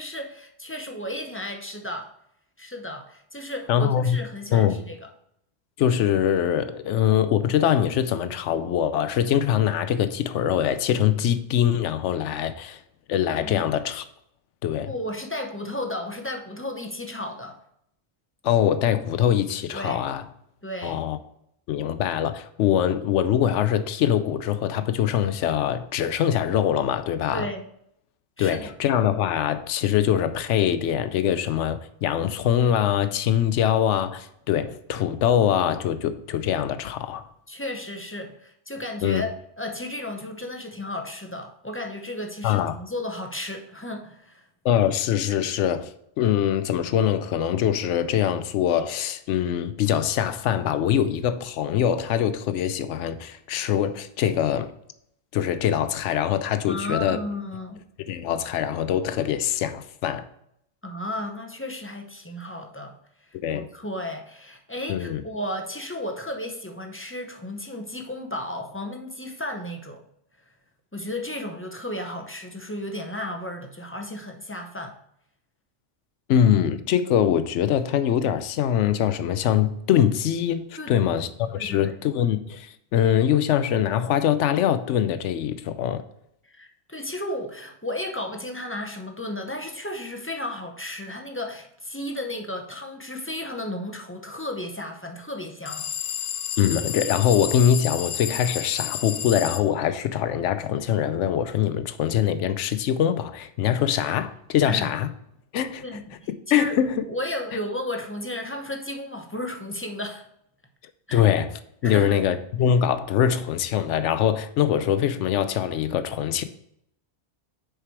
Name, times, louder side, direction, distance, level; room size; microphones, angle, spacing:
voice 1, 0.0-2.1 2.6-5.1 13.4-13.7 14.8-17.6 19.7-20.1 20.6-21.0 27.3-27.7 28.4-28.7 37.5-44.4 56.7-57.8 60.8-62.9 63.5-70.1 70.9-75.0 80.8-81.2 81.6-81.9 86.4-95.9 104.6-104.9 105.8-106.8 107.0-110.3 111.1-111.2 111.8-112.2, left 1 dB, 15° left, 0.6 m, -34 dB
voice 2, 3.7-4.2 4.5-4.8 5.8-12.8 13.1-14.0 14.6-14.9 18.4-20.2 20.8-21.2 21.7-27.5 28.4-37.3 39.0-39.2 42.4-42.8 44.6-45.9 46.2-54.7 55.3-57.2 58.1-60.2 63.4-63.7 64.9-65.2 76.3-86.0 96.6-105.1 105.5-105.8 106.5-107.0 111.1-116.4, left 9 dB, 85° left, 0.9 m, -23 dB
Bell Factory Break, 95.7-99.6, left 10 dB, 65° left, 0.9 m, -31 dB
6.7 x 4.9 x 4.6 m
omnidirectional pair, 1.2 m